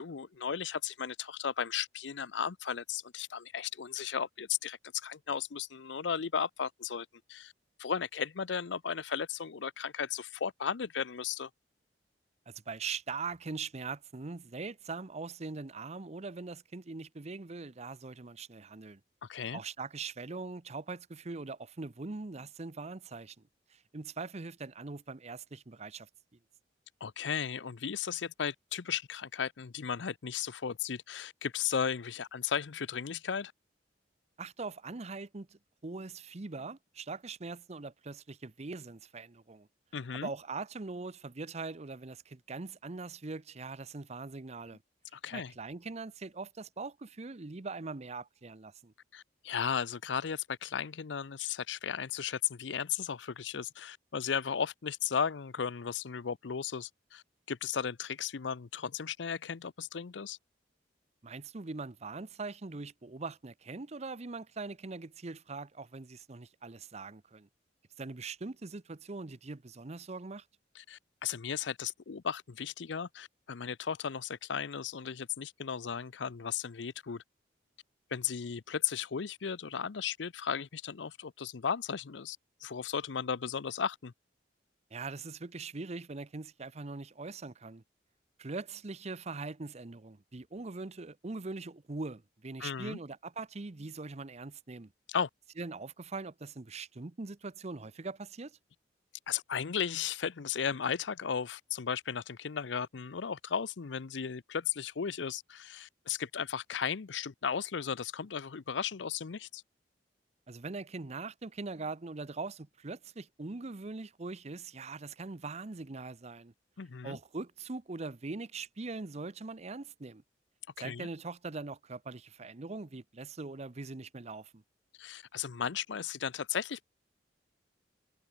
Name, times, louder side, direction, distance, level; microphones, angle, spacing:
voice 1, 0.0-7.5 7.8-11.5 19.2-19.6 27.0-33.5 39.9-40.3 45.1-45.5 49.1-60.4 70.8-77.2 78.1-84.1 92.6-93.0 95.1-95.3 99.3-109.6 116.8-117.2 120.8-121.1 125.0-126.9, left 7 dB, 85° left, 0.6 m, -35 dB
voice 2, 12.5-19.0 19.5-23.4 23.7-26.1 34.4-39.7 40.1-44.8 45.3-48.9 61.2-67.5 68.0-70.4 84.9-87.8 88.4-94.9 95.6-98.6 110.5-116.5 117.0-120.2 120.8-124.6, right 3 dB, 35° right, 0.8 m, -42 dB
head